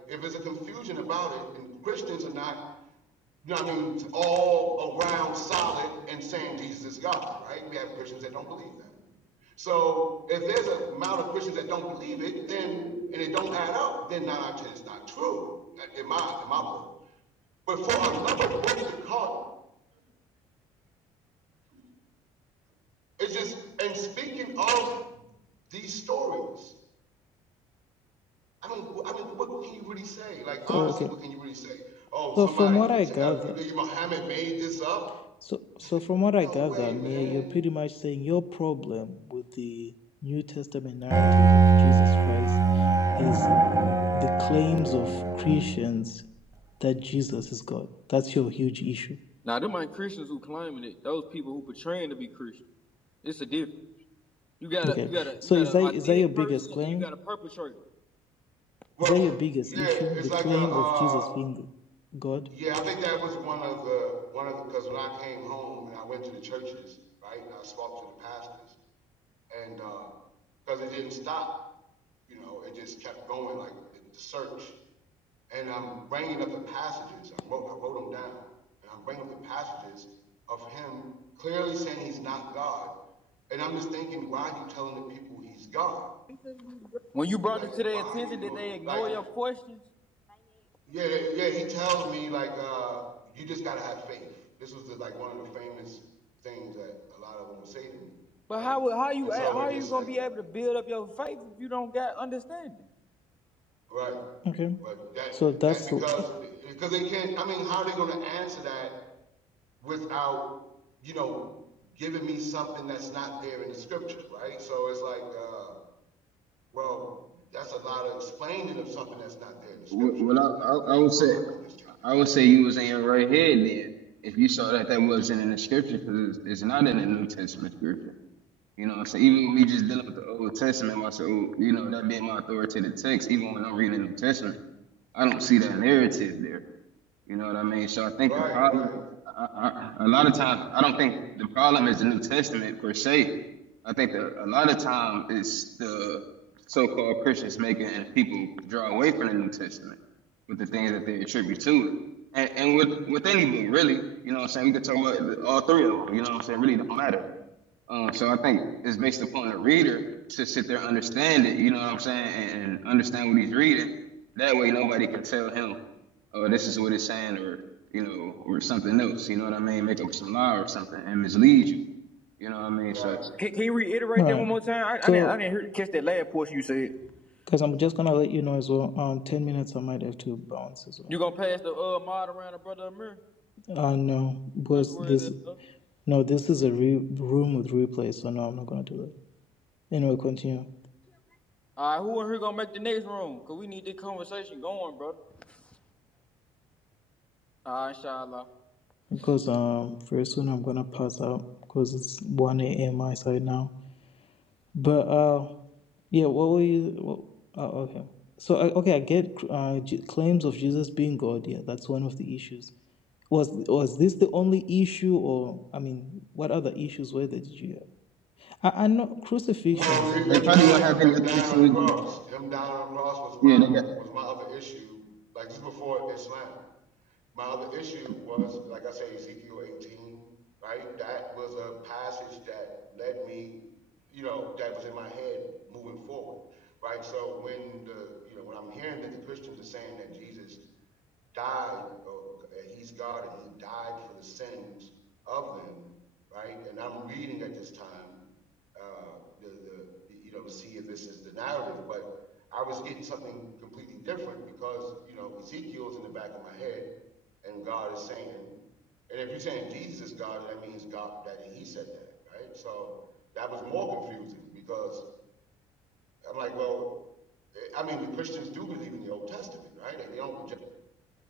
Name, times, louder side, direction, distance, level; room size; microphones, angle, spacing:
voice 1, 0.1-2.6 3.4-9.0 9.6-16.9 17.7-19.4 21.7-21.8 23.2-24.9 25.7-26.7 28.6-35.0 35.8-35.9 36.4-37.5 59.0-59.2 59.7-61.3 62.5-67.0 67.2-68.6 69.5-70.1 70.7-71.5 72.3-74.7 75.5-78.4 78.8-80.1 80.5-81.1 81.4-82.9 83.5-86.0 87.6-89.0 90.9-94.3 94.6-96.0 96.4-98.1 98.5-98.7 99.2-100.3 103.9-104.2 104.8-105.4 105.7-108.9 109.8-110.4 111.0-111.4 112.0-115.7 116.7-117.1 117.5-120.1 120.6-121.4 121.8-121.9 138.3-138.9 172.9-173.2 219.7-223.7 224.0-225.0 225.3-226.6 227.3-230.2 230.6-233.6 234.1-236.3 236.8-240.6 241.3-244.9 245.3-245.9 246.3-248.2 248.7-252.0 252.5-256.8 257.4-258.5 259.1-262.9 263.3-265.0 266.2-266.9 267.5-270.5, right 6 dB, 65° right, 7.1 m, -33 dB
voice 2, 30.7-31.1 32.4-33.6 35.4-39.9 40.2-42.9 43.1-43.5 44.1-46.2 46.8-49.2 54.8-55.1 55.5-57.1 59.1-60.2 60.4-61.6 62.1-62.5 104.4-104.8 105.3-106.0 174.2-174.5 175.0-175.3 177.5-181.1 183.7-185.4 186.1-189.1 189.9-190.7 199.1-201.4 201.7-203.7 204.7-205.5 206.1-207.2 207.5-208.1 208.4-212.7 213.3-217.9 218.4-220.4, left 7 dB, 45° left, 1.3 m, -27 dB
Bowed string instrument, 41.1-45.9, right 4 dB, 25° right, 4.4 m, -21 dB
voice 3, 49.4-52.5 53.2-53.7 54.6-57.7 86.4-89.8 98.5-102.8 173.4-176.9 181.1-183.2 184.7-185.3 191.8-195.2 195.5-195.6 197.7-198.5 199.2-199.3, left 1 dB, 10° left, 2.3 m, -32 dB
voice 4, 119.9-121.4 121.9-123.9 124.2-128.0 128.8-134.6 135.1-136.6 137.3-138.9 139.3-143.3 143.8-146.2 146.7-149.9 150.5-151.9 152.3-157.2 157.9-160.0 160.3-163.9 164.4-165.8 166.3-167.6 167.9-171.8 172.4-173.2 220.3-221.8 223.4-223.8 228.4-228.5, right 13 dB, 85° right, 1.6 m, -24 dB
28.0 x 16.5 x 9.3 m
supercardioid pair, 70°, 13 cm